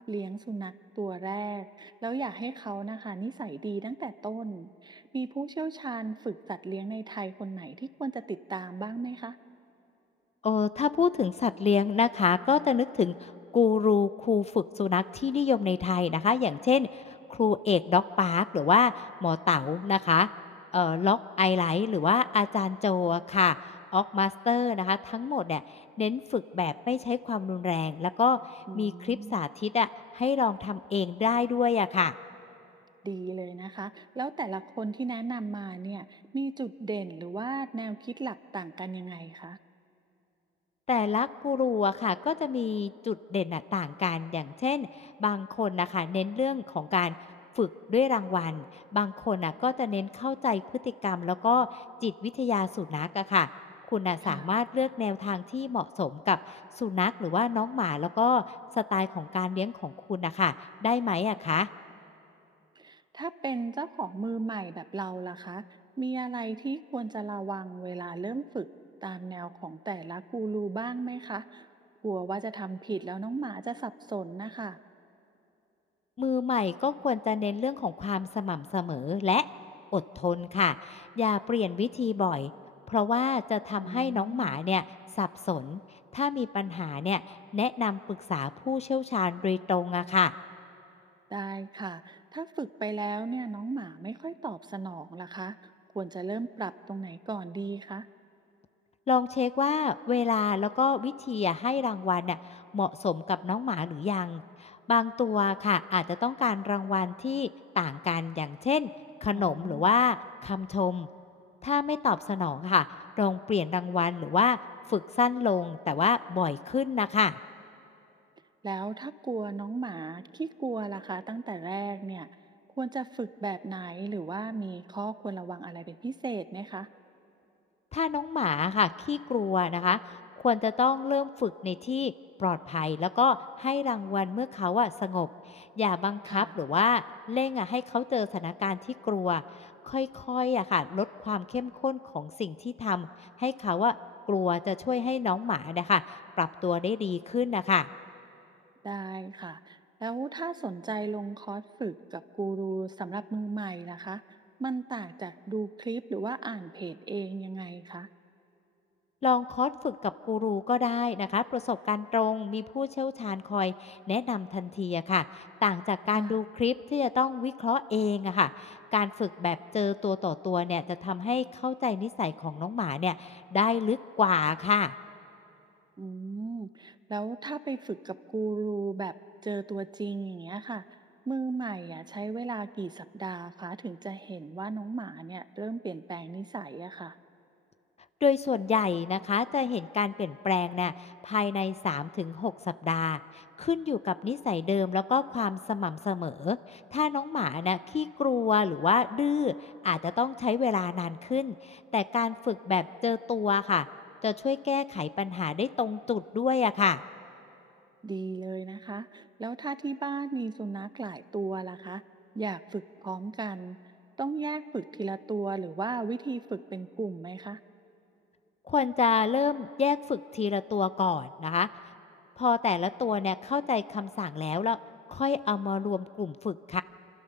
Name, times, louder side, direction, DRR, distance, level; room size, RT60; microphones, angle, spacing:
voice 1, 0.1-9.4 28.7-29.4 33.0-39.6 54.2-54.6 62.8-65.6 66.0-68.7 69.0-71.7 72.0-74.8 83.8-84.6 91.3-98.1 109.3-109.9 118.6-122.3 122.8-126.9 136.2-136.5 148.8-158.1 166.1-166.4 176.0-179.2 179.4-180.8 181.3-187.2 208.0-212.0 212.3-213.8 214.2-217.6, right 3 dB, 20° right, 14 dB, 0.7 m, -35 dB
voice 2, 10.4-20.3 20.7-25.6 26.0-32.1 40.9-47.1 47.6-53.5 53.9-60.5 60.8-61.7 76.2-79.4 79.9-82.5 82.9-84.8 85.1-85.8 86.1-90.3 99.1-107.5 107.8-108.9 109.2-110.2 110.4-111.1 111.6-112.9 113.2-114.6 114.9-117.4 127.9-132.1 132.4-137.0 137.3-138.8 139.0-143.1 143.4-144.0 144.3-147.9 159.2-174.9 188.2-192.5 192.8-203.9 204.2-207.0 218.7-221.7 222.4-224.8 225.1-226.8, left 6 dB, 35° left, 15 dB, 0.5 m, -28 dB
26.0 x 25.5 x 6.7 m, 2.9 s
cardioid pair, 90°, 20 cm